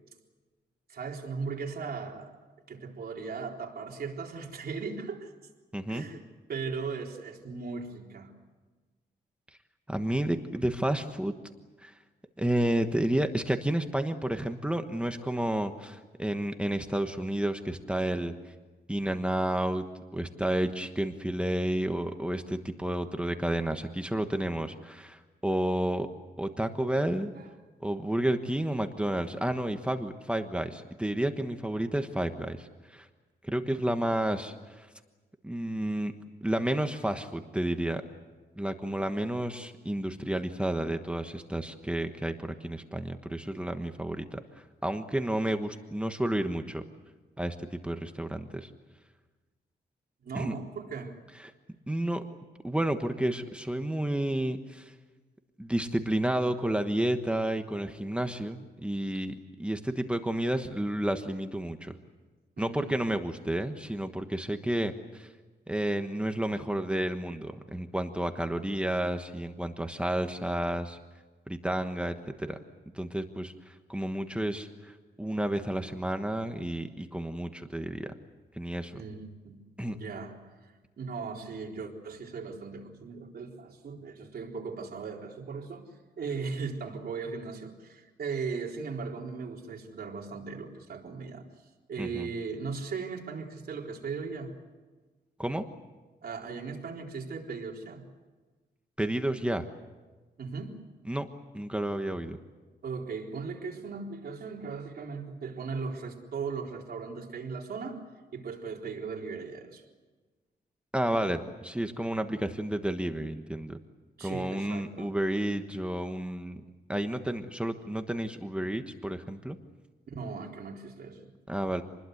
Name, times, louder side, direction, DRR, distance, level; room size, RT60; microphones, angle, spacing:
voice 1, 0.9-2.3 2.7-5.3 5.9-8.3 27.4-27.5 31.7-31.9 50.2-51.2 62.6-63.1 78.9-79.6 79.9-85.9 86.2-91.4 91.9-94.5 96.2-98.0 100.4-100.8 102.8-108.0 108.3-109.8 114.2-115.1 120.1-121.3, right 5 dB, 60° right, 0 dB, 4.0 m, -38 dB
voice 2, 5.7-6.0 9.9-11.3 11.8-11.9 12.4-18.3 18.9-19.8 20.1-26.1 26.4-27.3 27.8-33.1 33.4-34.9 35.4-36.1 36.4-38.0 38.6-46.8 47.4-48.7 50.3-50.5 51.9-52.2 52.6-54.9 55.6-61.9 62.6-65.3 65.7-71.0 71.5-72.6 72.9-78.1 78.5-79.0 79.8-80.0 92.0-92.3 95.4-95.6 99.0-99.6 101.1-101.3 101.5-102.4 110.9-113.8 114.2-116.6 116.9-119.6 121.5-121.8, right 1 dB, 5° right, 6 dB, 1.2 m, -31 dB
27.5 x 20.5 x 8.0 m, 1.3 s
wide cardioid pair, 135°, 18 cm